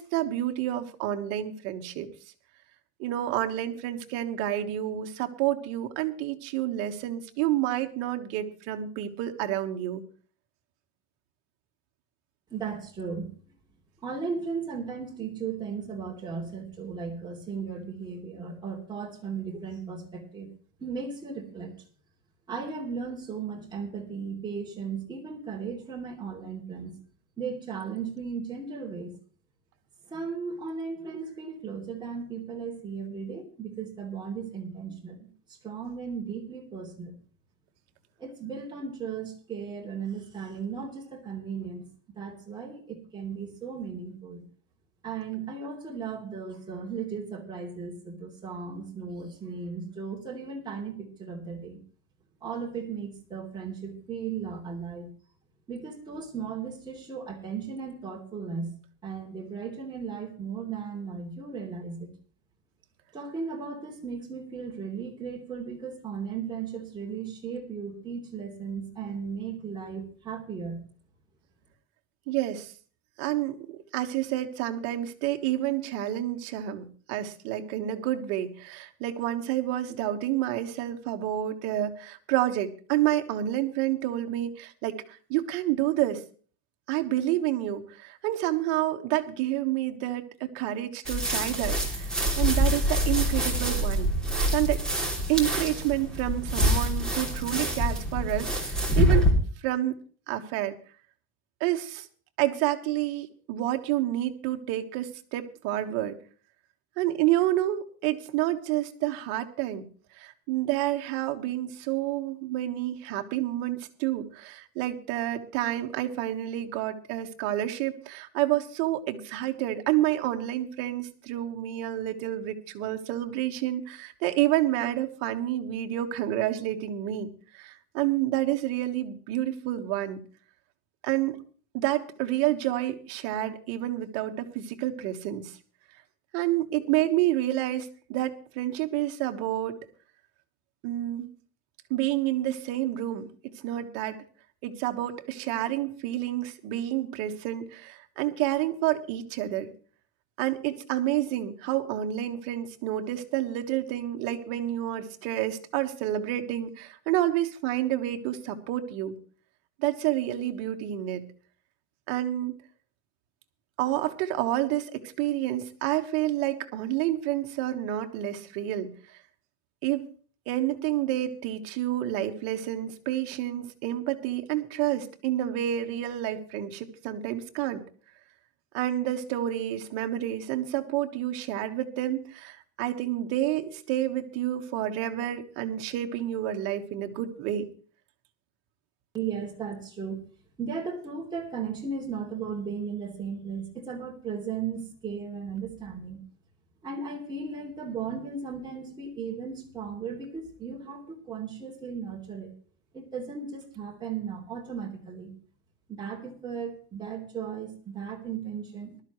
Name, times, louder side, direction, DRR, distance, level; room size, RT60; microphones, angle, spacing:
voice 1, 0.0-2.1 3.0-10.0 72.3-72.7 73.2-86.2 86.9-94.1 94.5-94.8 95.3-100.0 100.3-100.8 101.6-102.1 102.4-106.2 107.0-109.9 110.2-130.2 131.0-131.4 131.7-135.6 136.3-139.8 140.8-141.3 141.9-144.2 144.6-149.7 150.4-159.2 159.8-161.3 162.1-162.5 163.8-168.9 169.8-170.1 170.5-177.8 178.7-187.7, right 13 dB, 55° right, 5 dB, 1.6 m, -29 dB
voice 2, 12.5-13.3 14.0-20.5 20.8-21.7 22.5-27.0 27.4-29.1 30.1-35.3 35.6-37.1 38.2-44.4 45.0-51.8 52.4-55.1 55.7-58.7 59.0-62.1 63.1-70.8 189.1-190.2 190.6-196.2 196.8-202.5 202.9-205.3 205.9-209.0, right 6 dB, 15° right, -1 dB, 3.1 m, -36 dB
sound 1, 91.0-99.3, equal, 5° left, 3.0 m, -26 dB
19.5 x 12.5 x 3.1 m, 0.41 s
cardioid pair, 170°, 30 cm